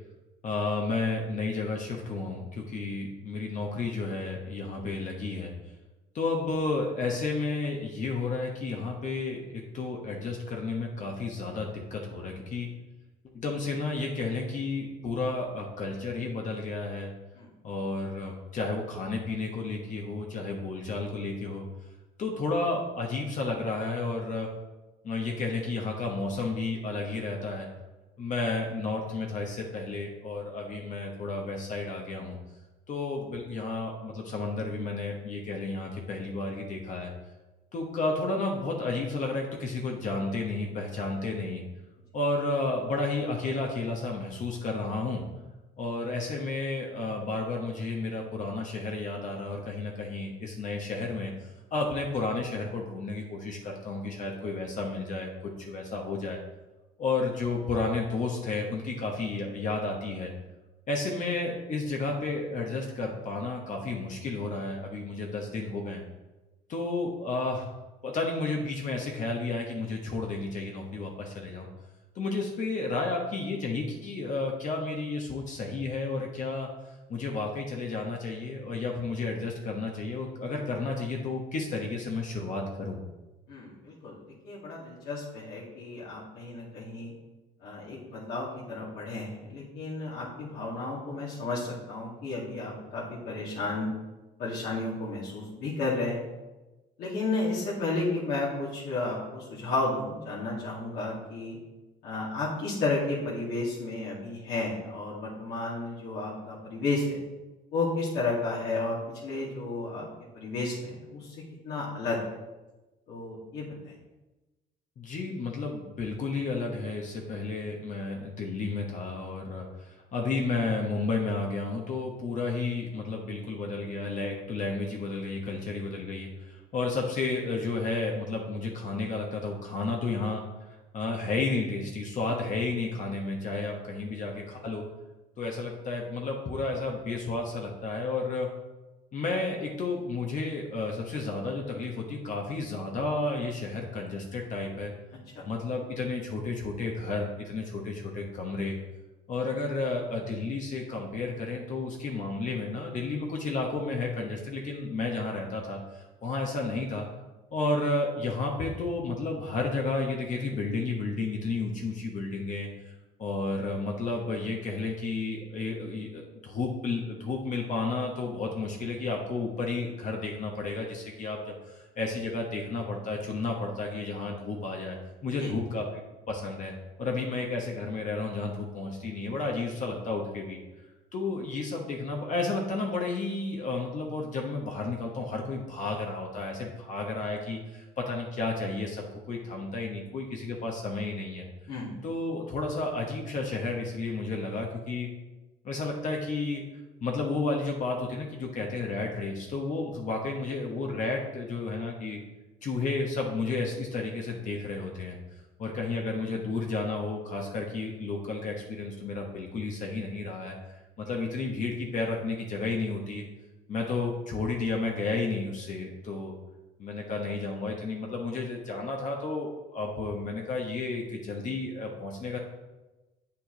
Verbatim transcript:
अ, मैं नई जगह शिफ्ट हुआ हूँ क्योंकि मेरी नौकरी जो है यहाँ पे लगी है। तो अब ऐसे में ये हो रहा है कि यहाँ पे एक तो एडजस्ट करने में काफ़ी ज़्यादा दिक्कत हो रहा है क्योंकि एकदम से ना ये कह लें कि पूरा अ, कल्चर ही बदल गया है और चाहे वो खाने-पीने को लेके हो, चाहे बोलचाल को लेके हो, तो थोड़ा अजीब-सा लग रहा है और अ, ये कह लें कि यहाँ का मौसम भी अलग ही रहता है। मैं नॉर्थ में था इससे पहले और अभी मैं थोड़ा वेस्ट साइड आ गया हूँ। तो बिल यहाँ मतलब समंदर भी मैंने ये कह लें यहाँ की पहली बार ही देखा है। तो का थोड़ा ना बहुत अजीब-सा लग रहा है, एक तो किसी को जानते नहीं, पहचानते नहीं और अ, बड़ा ही अकेला-अकेला सा महसूस कर रहा हूँ और ऐसे में अ, बार-बार मुझे मेरा पुराना शहर याद आ रहा है और कहीं न कहीं इस नए शहर में अपने पुराने शहर को ढूँढने की कोशिश करता हूँ कि शायद कोई वैसा मिल जाए, कुछ वैसा हो जाए और जो पुराने दोस्त हैं, उनकी काफ़ी य याद आती है। ऐसे में इस जगह पे एडजस्ट कर पाना काफ़ी मुश्किल हो रहा है, अभी मुझे दस दिन हो गए हैं। तो अ, पता नहीं मुझे बीच में ऐसे ख़्याल भी आया कि मुझे छोड़ देनी चाहिए नौकरी, वापस चले जाऊँ। तो मुझे इस पे राय आपकी ये चाहिए कि कि अ, क्या मेरी ये सोच सही है और क्या मुझे वाक़ई चले जाना चाहिए और या फिर मुझे एडजस्ट करना चाहिए? और अगर करना चाहिए तो किस तरीके से मैं शुरुआत करूँ? हुँ, बिल्कुल। देखिए, बड़ा दिलचस्प है कि आप कहीं न कहीं अ, एक बदलाव की तरफ बढ़े हैं, लेकिन आपकी भावनाओं को मैं समझ सकता हूँ कि अभी आप काफ़ी परेशान परेशानियों को महसूस भी कर रहे हैं। लेकिन इससे पहले कि मैं कुछ आपको सुझाव दूँ, जानना चाहूँगा कि अ, आप किस तरह के परिवेश में अभी हैं और वर्तमान जो आपका परिवेश है, वो किस तरह का है और पिछले जो आपके परिवेश में है, उससे कितना अलग है? तो ये बताइए। जी, मतलब बिल्कुल ही अलग है। इससे पहले मैं दिल्ली में था और अभी मैं मुंबई में आ गया हूँ, तो पूरा ही मतलब बिल्कुल बदल गया है। लैंग तो लैंग्वेज ही बदल गई है, कल्चर ही बदल गई है और सबसे अ, जो है मतलब मुझे खाने का लगता था, वो खाना तो यहाँ अ, है ही नहीं टेस्टी, स्वाद है ही नहीं खाने में। चाहे आप कहीं भी जाके खा लो, तो ऐसा लगता है मतलब पूरा ऐसा बेस्वाद सा लगता है और मैं एक तो मुझे अ, सबसे ज़्यादा जो तकलीफ़ होती है, काफ़ी ज़्यादा ये शहर कंजेस्टेड टाइप है। अच्छा। मतलब इतने छोटे-छोटे घर, इतने छोटे-छोटे कमरे और अगर अ, दिल्ली से कंपेयर करें तो उसके मामले में ना दिल्ली में कुछ इलाकों में है कंजेस्टेड, लेकिन मैं जहाँ रहता था, वहाँ ऐसा नहीं था। और अ, यहाँ पे तो मतलब हर जगह ये देखिए कि बिल्डिंग ही बिल्डिंग, इतनी ऊँची-ऊँची बिल्डिंगें और अ, मतलब ये कह लें कि ए इ धूप ल धूप मिल पाना तो बहुत मुश्किल है कि आपको ऊपर ही घर देखना पड़ेगा, जिससे कि आप ज ऐसी जगह देखना पड़ता है, चुनना पड़ता है कि जहाँ धूप आ जाए। मुझे जी। धूप काफ़ी पसंद है और अभी मैं एक ऐसे घर में रह रहा हूँ जहाँ धूप पहुँचती नहीं है, बड़ा अजीब-सा लगता है उठ के भी। तो ये सब देखना प ऐसा लगता है ना बड़े ही अ, मतलब और जब मैं बाहर निकलता हूँ हर कोई भाग रहा होता है, ऐसे भाग रहा है कि पता नहीं क्या चाहिए सबको, कोई थमता ही नहीं, कोई किसी के पास समय ही नहीं है। हुँ। तो थोड़ा-सा अजीब-सा शहर इसलिए मुझे लगा क्योंकि ऐसा लगता है कि मतलब वो वाली जो बात होती है ना कि जो कहते हैं रैट रेस, तो वो वाक़ई मुझे वो रैट जो है ना कि चूहे सब मुझे इस इस तरीके से देख रहे होते हैं। और कहीं अगर मुझे दूर जाना हो, ख़ासकर कि लोकल का एक्सपीरियंस तो मेरा बिल्कुल ही सही नहीं रहा है। मतलब इतनी भीड़ की पैर रखने की जगह ही नहीं होती। मैं तो छोड़ ही दिया, मैं गया ही नहीं उससे। तो मैंने कहा नहीं जाऊँगा इतनी मतलब मुझे ज जाना था तो अब मैंने कहा ये कि जल्दी अ, पहुँचने का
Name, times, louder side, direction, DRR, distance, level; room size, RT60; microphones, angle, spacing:
voice 1, 0.4-5.5 6.1-12.7 13.3-17.1 17.6-21.6 22.2-24.5 25.0-27.7 28.2-32.4 32.9-37.1 37.7-41.6 42.1-45.2 45.8-55.3 55.6-56.4 57.0-60.3 60.9-66.0 66.7-67.8 68.0-71.7 72.1-76.7 77.1-83.0 115.0-130.4 130.7-134.8 135.4-138.5 139.1-144.9 145.4-148.8 149.3-157.1 157.5-162.9 163.2-175.0 175.2-175.8 176.3-176.7 177.0-180.6 181.1-191.4 192.0-195.1 195.6-196.6 197.0-202.2 202.6-205.2 205.6-210.5 211.0-213.2 213.7-216.3 216.8-222.4, left 3 dB, 50° left, 0 dB, 1.1 m, -32 dB
voice 2, 83.5-87.1 87.6-93.9 94.4-96.2 97.0-101.6 102.0-107.2 107.7-110.1 110.3-112.2 113.1-113.9 175.4-175.5 191.7-191.9, left 3 dB, 75° left, -8 dB, 2.4 m, -32 dB
8.1 x 5.8 x 3.9 m, 1.1 s
cardioid pair, 110°, 17 cm